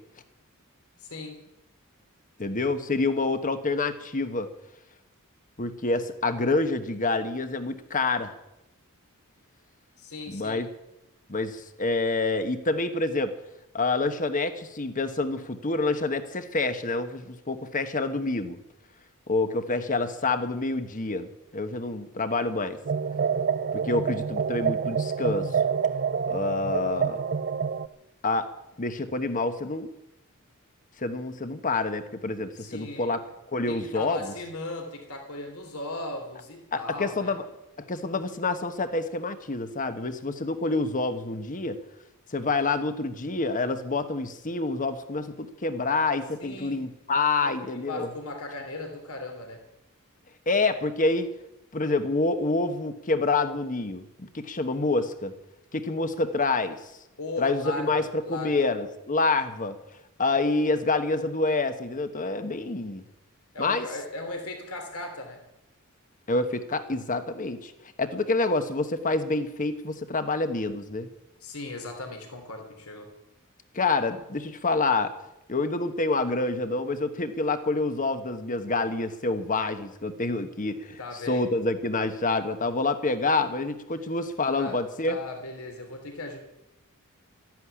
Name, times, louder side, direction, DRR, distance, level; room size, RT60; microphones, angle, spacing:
voice 1, 1.0-1.4 10.0-10.6 32.6-33.2 33.7-37.4 45.4-45.5 46.4-46.8 47.4-49.6 57.2-58.7 63.5-65.4 71.4-73.1 81.0-81.4 84.5-84.8 85.0-86.4, left 2 dB, 75° left, 4 dB, 3.1 m, -37 dB
voice 2, 2.4-4.5 5.6-8.3 10.3-10.7 11.3-13.4 13.7-18.6 19.3-22.8 23.7-25.6 26.3-27.2 28.2-28.5 28.8-29.9 31.0-33.2 33.5-34.3 36.7-37.4 37.9-41.8 42.3-48.1 50.5-51.3 51.7-55.3 55.7-56.8 57.4-59.8 60.2-63.0 63.6-63.9 66.3-67.7 68.0-71.1 73.7-75.1 75.5-81.0 81.3-85.2, left 3 dB, 35° left, 9 dB, 1.3 m, -27 dB
sound 1, 22.8-27.9, right 6 dB, 45° right, 0.5 m, -27 dB
13.5 x 11.0 x 9.8 m, 0.90 s
head